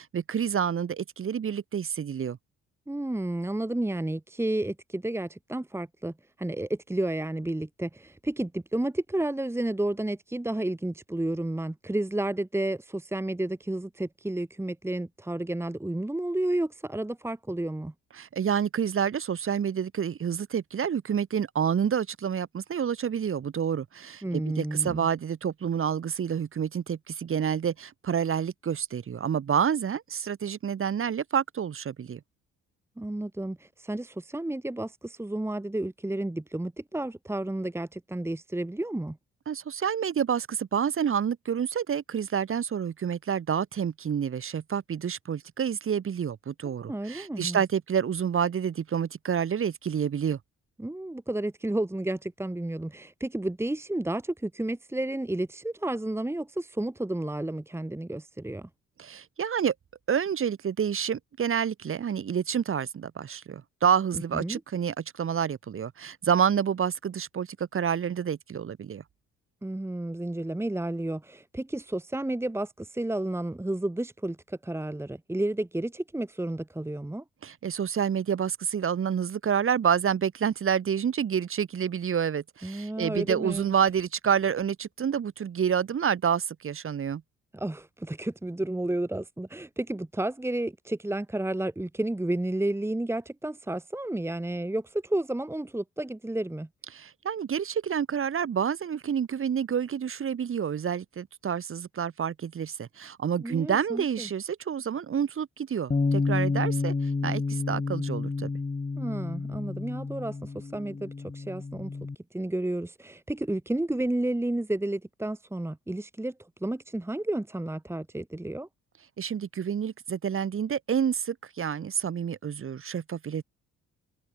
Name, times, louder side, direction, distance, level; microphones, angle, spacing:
voice 1, 0.0-2.4 18.2-32.2 39.5-50.4 59.0-59.7 60.1-69.0 77.4-87.2 96.9-108.5 119.2-123.4, right 8 dB, 45° right, 1.4 m, -28 dB
voice 2, 2.9-17.9 24.2-25.1 33.0-39.2 46.9-47.6 50.8-58.7 64.1-64.6 69.6-77.2 82.6-83.7 87.5-96.7 103.4-104.3 109.0-111.9 112.3-116.3 116.6-118.7, right 1 dB, 10° right, 1.9 m, -31 dB
Bass guitar, 105.9-112.2, left 3 dB, 25° left, 3.7 m, -30 dB
cardioid pair, 90°, 30 cm